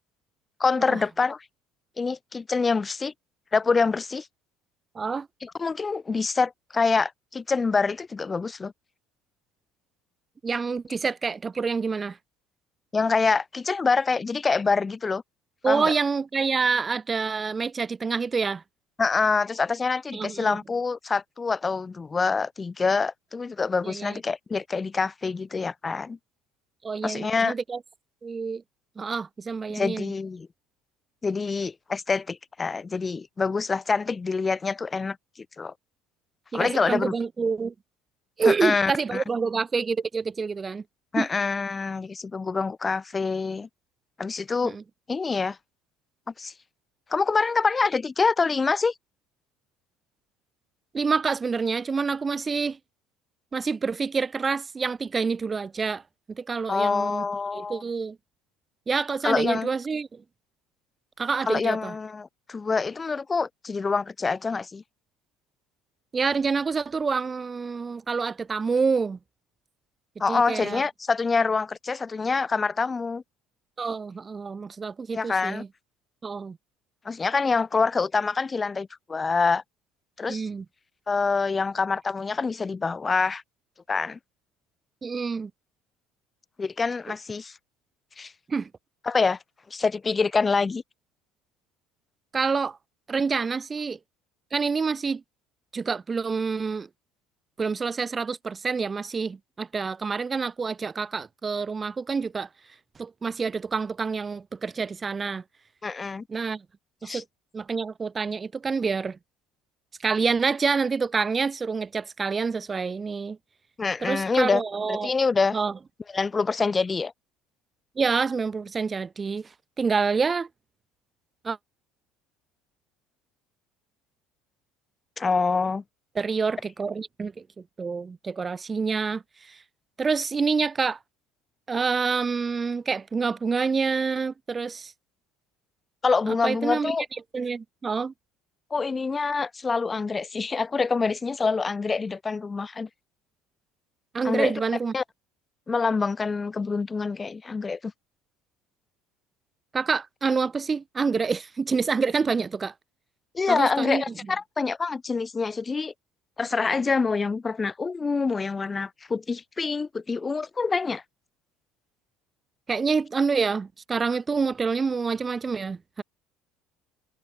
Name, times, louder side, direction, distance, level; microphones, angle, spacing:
voice 1, 0.6-1.4 2.0-3.1 3.5-4.3 5.4-8.7 12.9-15.2 15.7-15.9 19.0-26.2 27.0-27.5 29.7-30.5 31.2-35.2 35.6-35.7 36.5-37.1 38.4-39.2 41.1-43.7 44.2-44.8 45.1-45.6 46.4-46.5 47.1-48.9 56.7-57.8 59.2-59.7 61.5-64.8 70.2-73.2 75.1-75.6 77.1-79.6 80.2-80.4 81.1-83.4 83.9-84.2 86.6-87.5 88.2-88.3 89.0-89.4 89.7-90.8 105.8-106.2 107.0-107.2 113.8-114.6 114.9-115.6 116.1-117.1 125.2-125.8 136.0-137.1 138.7-142.9 144.2-144.5 144.9-145.0 145.7-147.9 153.3-155.9 156.4-161.0, left 4 dB, 20° left, 0.3 m, -26 dB
voice 2, 4.9-5.3 10.4-12.2 15.6-18.6 20.1-20.6 23.8-24.2 26.8-27.8 28.2-28.6 29.0-30.1 36.5-37.7 38.4-40.8 41.2-41.3 44.6-44.8 50.9-52.8 53.5-56.0 56.3-57.2 57.5-58.2 58.9-60.2 61.2-61.9 66.1-69.2 70.3-70.8 73.8-75.7 76.2-76.6 80.3-80.6 85.0-85.5 88.5-88.7 92.3-92.8 93.1-94.0 94.5-95.2 95.7-96.9 97.6-102.5 103.0-105.4 106.3-106.6 107.0-107.2 107.5-109.2 110.0-113.4 114.0-115.1 115.5-115.7 118.0-119.5 119.8-120.5 121.4-121.6 126.2-127.3 127.8-129.6 130.0-131.0 131.7-134.9 136.3-136.9 137.3-138.1 144.1-144.9 149.7-152.7 153.5-154.0 162.7-166.0, right 5 dB, 25° right, 0.7 m, -27 dB
supercardioid pair, 105°, 0 cm